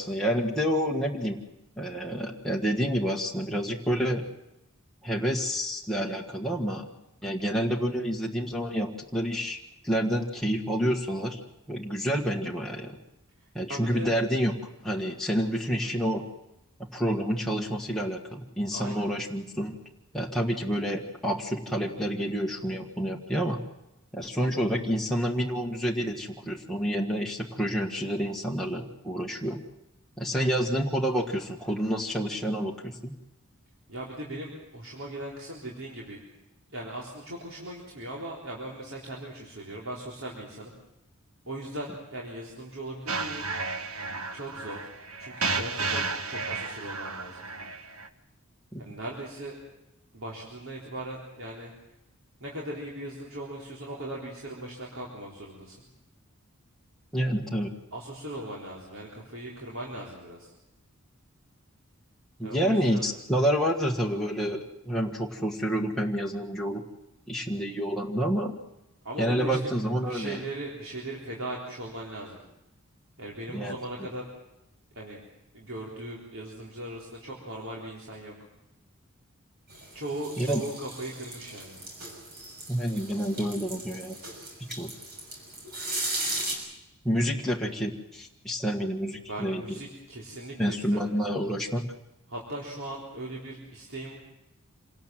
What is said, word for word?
Yani bir de o ne bileyim e, ya dediğin gibi aslında birazcık böyle hevesle alakalı ama yani genelde böyle izlediğim zaman yaptıkları işlerden keyif alıyorsalar ve güzel bence bayağı yani. Yani çünkü Tabii bir canım. derdin yok. Hani senin bütün işin o programın çalışmasıyla alakalı. İnsanla Aynen. uğraşmıyorsun. Ya tabii ki böyle absürt talepler geliyor şunu yap bunu yap diye ama ya sonuç olarak insanla minimum düzeyde iletişim kuruyorsun. Onun yerine işte proje yöneticileri insanlarla uğraşıyor. Ya sen yazdığın koda bakıyorsun. Kodun nasıl çalışacağına bakıyorsun. Ya bir de benim hoşuma gelen kısım dediğin gibi. Yani aslında çok hoşuma gitmiyor ama ya ben mesela kendim için söylüyorum. Ben sosyal bir insanım. O yüzden yani yazılımcı olabilmek çok zor. Çünkü gerçekten çok asosyal olman lazım. Yani neredeyse başladığından itibaren yani ne kadar iyi bir yazılımcı olmak istiyorsan o kadar bilgisayarın başından kalkmamak zorundasın. Yani tabii. Asosyal olman lazım. Yani kafayı kırman lazım biraz. Yani o Yani yüzden istisnalar vardır tabii böyle hem çok sosyal olup hem yazılımcı olup işinde iyi olan da ama ama genele orada işte baktığın zaman bir öyle. şeyleri bir şeyleri feda etmiş olman lazım. Yani benim bu Yani zamana kadar yani gördüğüm yazılımcılar arasında çok normal bir insan yok. Çoğu yani, çoğu kafayı kırmış yani. yani genelde öyle oluyor ya. Birçok. Müzikle peki ister miydin müzikle Ben ilgili müzik kesinlikle isterim. enstrümanla uğraşmak? Hatta şu an öyle bir isteğim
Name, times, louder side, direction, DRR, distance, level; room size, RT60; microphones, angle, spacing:
voice 1, 0.0-1.4 1.8-4.2 5.0-6.9 7.2-11.4 11.7-13.0 13.5-14.5 14.8-16.2 16.9-19.8 20.1-23.6 24.1-29.6 30.2-33.1 48.7-48.8 57.1-57.7 62.4-64.6 64.8-66.8 67.3-68.5 69.2-70.4 73.5-74.1 80.4-80.6 82.7-84.2 84.8-84.9 87.0-89.6 90.6-91.8, equal, ahead, -2 dB, 1.7 m, -28 dB
voice 2, 13.7-14.1 18.7-19.1 30.3-30.6 33.9-36.2 36.7-40.7 41.5-43.5 44.3-44.9 45.2-47.4 48.8-49.6 50.1-51.7 52.4-55.8 57.9-60.5 62.4-63.1 69.0-69.6 70.1-72.4 73.2-74.3 75.0-75.2 75.5-78.3 79.9-81.8 89.3-91.1 92.3-94.2, right 1 dB, 70° right, -3 dB, 3.8 m, -38 dB
sound 1, 43.1-48.1, right 4 dB, 90° right, 1.5 m, -33 dB
sound 2, 79.7-86.5, right 2 dB, 50° right, 6.5 m, -37 dB
26.5 x 19.0 x 7.6 m, 0.91 s
head